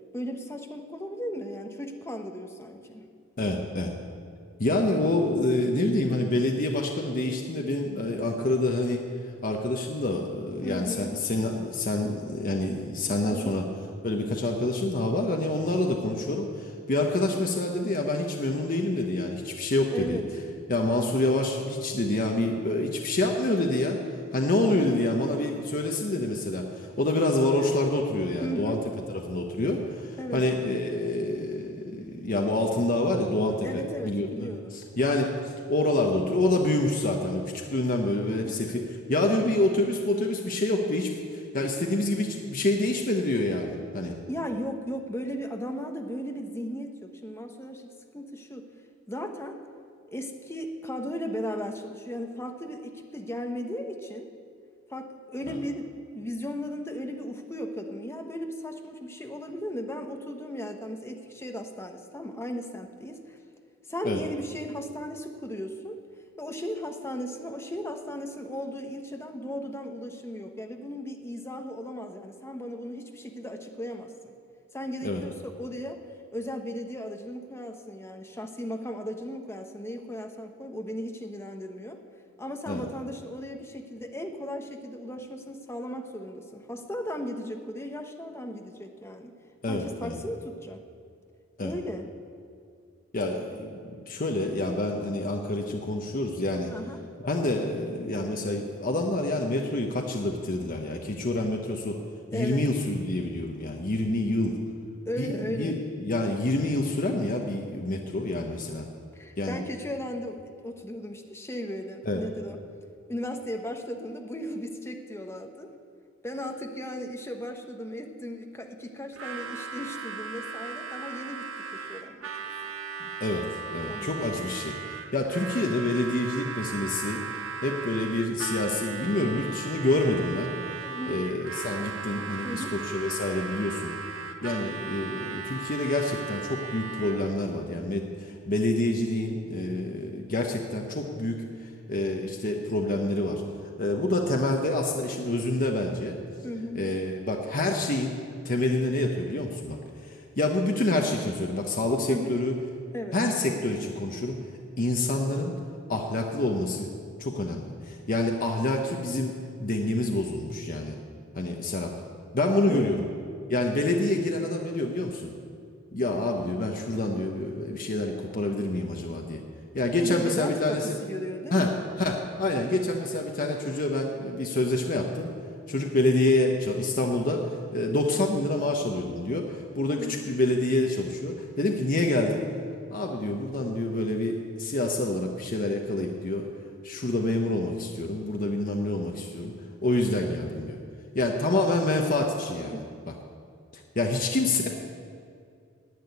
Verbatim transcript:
Öyle bir saçmalık olabilir mi? Yani çocuk kandırıyor sanki. Evet, evet. Yani o e, ne bileyim hani belediye başkanı değiştiğinde benim e, Ankara'da hani arkadaşım da e, Hı yani hı. sen sen sen yani senden sonra böyle birkaç arkadaşım daha var. Hani onlarla da konuşuyorum. Bir arkadaş mesela dedi ya ben hiç memnun değilim dedi yani hiçbir şey yok dedi. Evet. Ya Mansur Yavaş hiç dedi ya bir böyle hiçbir şey yapmıyor dedi ya. Hani ne oluyor dedi ya bana bir söylesin dedi mesela. O da biraz varoşlarda oturuyor Hı yani hı. Doğantepe tarafında oturuyor. Hani Evet. e, ya bu Altındağ var ya Evet Doğantepe evet biliyorsun. biliyorum. Yani oralarda oturuyor. O da büyümüş zaten. O küçüklüğünden böyle böyle hep sefil. Ya diyor bir otobüs otobüs bir şey yok diyor. Hiç, ya istediğimiz gibi hiç bir şey değişmedi diyor yani. Hani. Ya yok yok böyle bir adamlarda böyle bir zihniyet yok. Şimdi Mansur Yavaş'taki sıkıntı şu. Zaten eski kadroyla beraber çalışıyor. Yani farklı bir ekiple gelmediği için farklı, öyle bir vizyonlarında öyle bir ufku yok adamın. Ya böyle bir saçma bir şey olabilir mi? Ben oturduğum yerden mesela Eskişehir Hastanesi tamam mı? Aynı semtteyiz. Sen Evet. yeni bir şehir hastanesi kuruyorsun ve o şehir hastanesine, o şehir hastanesinin olduğu ilçeden doğrudan ulaşım yok. Yani ve bunun bir izahı olamaz yani. Sen bana bunu hiçbir şekilde açıklayamazsın. Sen Evet. gerekiyorsa oraya özel belediye aracını mı koyarsın yani? Şahsi makam aracını mı koyarsın? Neyi koyarsan koy. O beni hiç ilgilendirmiyor. Ama sen Evet. vatandaşın oraya bir şekilde en kolay şekilde ulaşmasını sağlamak zorundasın. Hasta adam gidecek oraya, yaşlı adam gidecek yani. Evet. Herkes Evet. taksi mi tutacak? Evet. Öyle. Ya şöyle ya ben hani Ankara için konuşuyoruz yani Aha. ben de yani mesela adamlar yani metroyu kaç yılda bitirdiler ya Keçiören metrosu yirmi yıl Evet. sürdü diye biliyorum yani yirmi yıl Öyle bir, öyle. bir yani yirmi yıl sürer mi ya bir metro yani mesela yani Ben Keçiören'de oturuyordum işte şey böyle evet nedir o? Üniversiteye başladığında bu yıl bitecek diyorlardı. Ben artık yani işe başladım ettim birka- iki kaç tane iş değiştirdim vesaire ama yeni bitti Keçiören metrosu. evet evet çok Yani acı bir şey ya Türkiye'de belediyecilik meselesi hep böyle bir siyasi bilmiyorum yurt dışını görmedim ben. Hı hı. Ee, sen gittin hani hı hı. İskoçya vesaire biliyorsun yani e, Türkiye'de gerçekten çok büyük problemler var yani me- belediyeciliğin e, gerçekten çok büyük e, işte problemleri var. E, bu da temelde aslında işin özünde bence. Hı hı. E, bak her şeyin temelinde ne yatıyor biliyor musun bak? Ya bu bütün her şey için söylüyorum. Bak sağlık sektörü, Evet. her sektör için konuşuyorum. İnsanların ahlaklı olması çok önemli. Yani ahlaki bizim dengemiz bozulmuş yani. Hani Serap. Ben bunu görüyorum. Yani belediyeye giren adam ne diyor biliyor musun? Ya abi diyor ben şuradan diyor böyle bir şeyler koparabilir miyim acaba diye. Ya geçen mesela bir Ziraat tanesi kapısı görüyor değil ha mi? ha aynen geçen mesela bir tane çocuğa ben bir sözleşme yaptım. Çocuk belediyeye çal- İstanbul'da e, doksan bin lira maaş alıyordum diyor. Burada küçük bir belediyede çalışıyor. Dedim ki niye geldin? Abi diyor buradan diyor böyle bir siyasal olarak bir şeyler yakalayıp diyor. Şurada memur olmak istiyorum. Burada bilmem ne olmak istiyorum. O yüzden geldim diyor. Yani tamamen menfaat için yani. Bak. Ya hiç kimse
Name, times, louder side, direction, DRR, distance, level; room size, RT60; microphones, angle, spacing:
voice 1, 0.1-3.1 10.6-11.1 13.3-13.6 19.9-20.3 24.7-25.1 28.4-28.9 30.2-30.4 33.6-34.7 38.3-38.6 44.3-48.7 49.1-49.6 50.1-54.3 54.9-63.4 63.9-66.0 66.4-74.3 74.7-76.0 76.3-82.0 82.4-89.3 89.7-90.8 91.6-92.1 96.7-97.0 102.3-102.6 105.0-105.8 109.1-112.6 113.1-115.7 116.2-122.5 123.8-124.3 129.0-129.1 130.8-131.2 132.4-132.8 146.4-146.8 152.1-152.3 152.9-153.2 162.7-162.9 170.0-171.8 177.8-178.0 180.0-180.2 192.7-192.9, equal, 15° left, 4 dB, 1.0 m, -36 dB
voice 2, 3.4-3.9 4.6-9.0 9.4-13.6 14.0-20.2 20.7-24.0 24.3-28.8 29.1-35.3 35.7-38.8 39.1-44.1 55.5-55.6 64.0-64.2 75.0-75.2 82.7-82.8 89.6-90.1 91.6-91.7 93.1-96.7 97.2-102.0 102.3-104.5 105.2-108.9 109.4-109.6 112.1-112.2 123.2-123.4 123.7-130.5 131.1-133.9 134.4-141.4 141.9-146.2 146.7-148.2 148.4-149.8 150.1-152.5 153.1-154.4 154.8-155.5 155.9-156.9 157.2-159.3 159.6-161.0 161.3-161.9 162.3-163.0 163.5-165.3 165.9-169.4 169.7-170.9 171.5-171.7 172.0-175.3 175.7-177.4 177.7-182.4 182.9-186.5 186.8-189.5 189.8-190.8 191.1-192.7 193.7-194.7, left 2 dB, 45° left, 2 dB, 0.9 m, -27 dB
Harmonica, 119.1-137.4, right 5 dB, 75° right, 0.8 m, -37 dB
11.0 x 8.6 x 9.5 m, 2.3 s
head